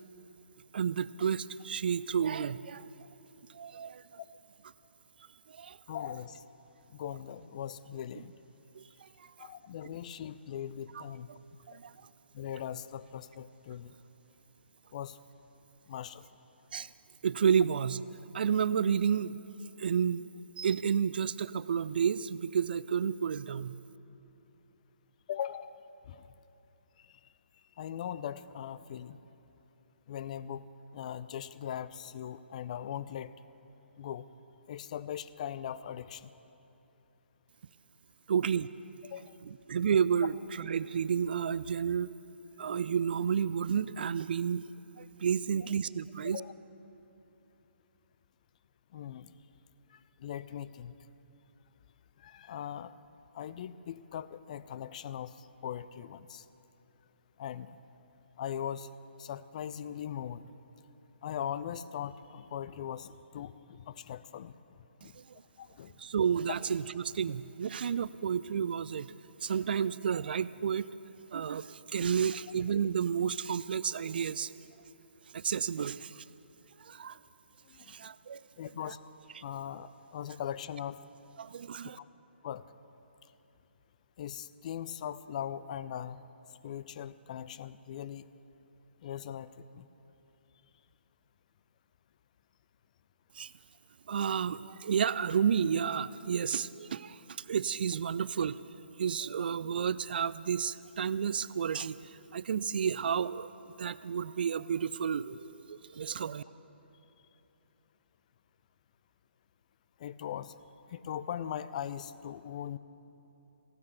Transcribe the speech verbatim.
And the twist she throws in. Oh yes, Gondar was brilliant. The way she played with time, made us the perspective was masterful. It really was. I remember reading in it in just a couple of days because I couldn't put it down. I know that uh, feeling when a book uh, just grabs you and uh, won't let go. It's the best kind of addiction. Totally. Have you ever tried reading a genre uh, you normally wouldn't and been pleasantly surprised? Let me think. I did pick up a collection of poetry once, and I was surprisingly moved. I always thought poetry was too abstract for me. So that's interesting. What kind of poetry was it? Sometimes the right poet uh, can make even the most complex ideas accessible. It was uh, was a collection of work. His themes of love and uh, spiritual connection really resonate with me. Uh, yeah, Rumi, yeah, yes. It's he's wonderful. His uh, words have this timeless quality. I can see how that would be a beautiful discovery. It was. It opened my eyes to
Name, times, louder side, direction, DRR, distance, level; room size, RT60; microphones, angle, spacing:
voice 1, 0.7-3.1 3.5-4.2 5.5-5.8 8.2-8.3 8.8-9.5 11.0-11.1 11.7-11.9 16.7-16.9 17.2-18.0 18.3-19.4 19.8-20.2 20.6-23.8 38.3-38.7 39.4-42.1 42.6-44.7 45.0-46.4 65.1-65.4 66.0-69.1 69.4-70.9 71.3-74.5 75.3-76.2 76.8-77.2 77.9-78.4 78.9-79.0 79.4-79.5 81.4-82.0 93.4-93.5 94.1-97.2 97.5-98.6 98.9-103.5 103.8-106.4, right 7 dB, 50° right, 17 dB, 0.3 m, -31 dB
voice 2, 5.9-6.4 6.9-8.3 9.4-11.3 11.7-11.8 12.3-13.9 14.9-15.2 15.9-16.3 25.3-25.8 26.1-26.3 27.0-27.2 27.8-29.2 30.1-30.7 30.9-33.3 34.0-34.3 34.7-36.3 39.0-39.4 46.2-46.5 48.9-49.3 49.9-50.9 52.2-52.9 53.3-56.4 57.4-57.8 58.4-58.9 59.2-60.5 61.2-64.5 65.0-65.2 65.6-65.9 72.0-72.1 77.7-78.0 78.6-79.0 79.4-81.0 81.9-82.0 82.4-82.6 84.2-86.3 86.6-88.3 89.0-89.9 110.0-110.6 110.9-112.8, left 9 dB, 40° left, 15 dB, 0.4 m, -40 dB
15.5 x 9.5 x 7.0 m, 3.0 s
figure-of-eight pair, 135°, 6 cm